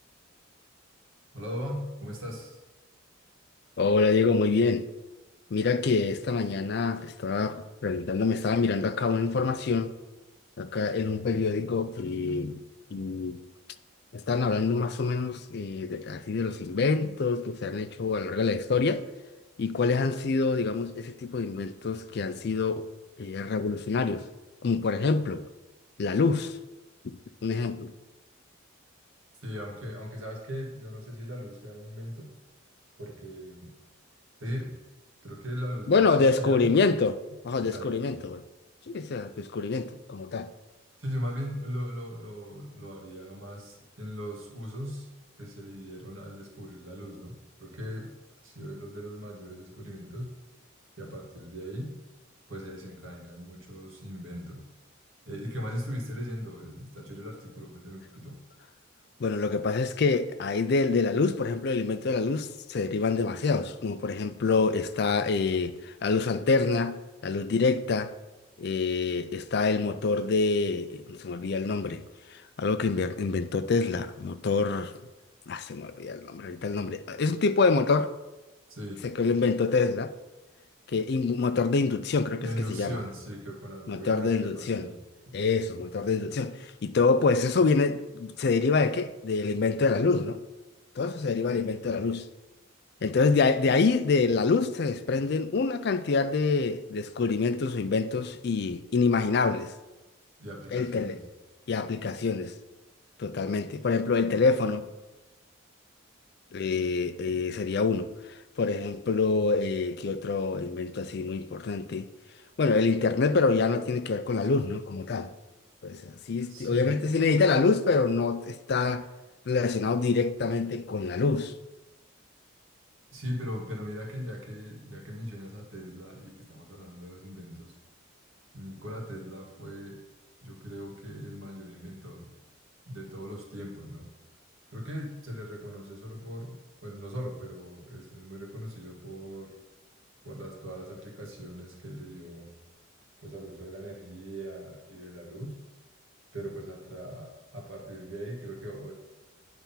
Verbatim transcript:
Hola, Duan, ¿cómo estás? Hola Diego, muy bien. Mira que esta mañana estaba preguntándome, estaba mirando acá una información, acá en un periódico, y, y estaban hablando más o menos eh, de- así de los inventos que se han hecho a lo largo de la historia y cuáles han sido, digamos, ese tipo de inventos que han sido eh, revolucionarios, como por ejemplo la luz, un ejemplo. Sí, aunque, aunque sabes que yo no sé si la luz sea un invento, porque, es decir, creo que la luz Bueno, existe ya, descubrimiento, ojo, claro. descubrimiento, bueno. Sí, o sea, descubrimiento como tal. Sí, yo más bien lo, lo, lo, lo haría más en los usos que se dieron al descubrir la luz, ¿no? Creo que ha sido de los, de los mayores descubrimientos y a partir de ahí, pues se desencadenan muchos inventos. Eh, ¿y qué más estuviste leyendo? Eh, Está chévere el artículo, cuéntame un poquito. Bueno, lo que pasa es que hay de, de la luz, por ejemplo, el invento de la luz se derivan demasiados, como por ejemplo está eh, la luz alterna, la luz directa, eh, está el motor de, se me olvida el nombre, algo que inver- inventó Tesla, motor, ah, se me olvida el nombre, ahorita el nombre, es un tipo de motor, sé Sí, que lo inventó Tesla, que in- motor de inducción, creo que es que se inducción, llama. sí, que con algo que Motor de conecta todo eso. inducción. Eso, motor de inducción. Y todo, pues eso viene, se deriva de qué? Del invento de la luz, ¿no? Todo eso se deriva del invento de la luz. Entonces, de ahí, de ahí, de la luz, se desprenden una cantidad de descubrimientos o inventos y, inimaginables. Y El aplicaciones. tele y aplicaciones, totalmente. Por ejemplo, el teléfono eh, eh, sería uno. Por ejemplo, eh, ¿qué otro invento así muy importante? Bueno, el internet, pero ya no tiene que ver con la luz, ¿no? Como tal. Pues así, es- obviamente Sí, sí necesita la luz, pero no está relacionado directamente con la luz. sí, pero, pero mira que ya que ya que mencionas a Tesla y que estamos hablando de los inventos, Nikola Tesla fue, yo creo que el mayor inventor de todos los tiempos, ¿no? Creo que se le reconoce solo por, pues no solo, pero es, es muy reconocido por, por las, todas las aplicaciones que le dio pues al uso de la energía y de la luz, pero pues a, a- a partir de ahí creo que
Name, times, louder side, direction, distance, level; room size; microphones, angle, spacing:
voice 1, 1.3-2.6 29.4-32.3 33.0-33.7 34.4-34.7 35.2-36.7 37.6-38.2 41.0-45.1 45.4-48.1 48.4-50.3 51.0-51.9 52.5-54.6 55.3-58.4 78.7-79.0 82.4-85.0 100.4-101.2 116.5-117.0 123.1-127.7 128.5-130.0 130.4-132.3 132.9-134.1 134.7-136.5 136.8-139.5 140.2-142.5 143.2-145.6 146.3-148.9, equal, 80° right, 1.8 m, -39 dB
voice 2, 3.8-4.9 5.5-9.9 10.6-12.6 12.9-13.4 14.1-19.0 19.6-22.9 23.2-24.3 24.6-25.5 26.0-26.6 27.4-27.9 35.9-38.4 38.9-40.5 59.2-68.1 68.6-74.9 75.5-78.1 79.0-80.1 80.9-83.0 83.9-84.9 85.3-90.4 91.0-92.3 93.0-99.7 100.7-101.2 101.7-102.5 103.2-104.9 106.5-108.1 108.6-112.1 112.6-115.3 115.8-119.1 119.5-121.5, left 4 dB, 55° left, 0.4 m, -26 dB
8.9 x 3.4 x 5.6 m
head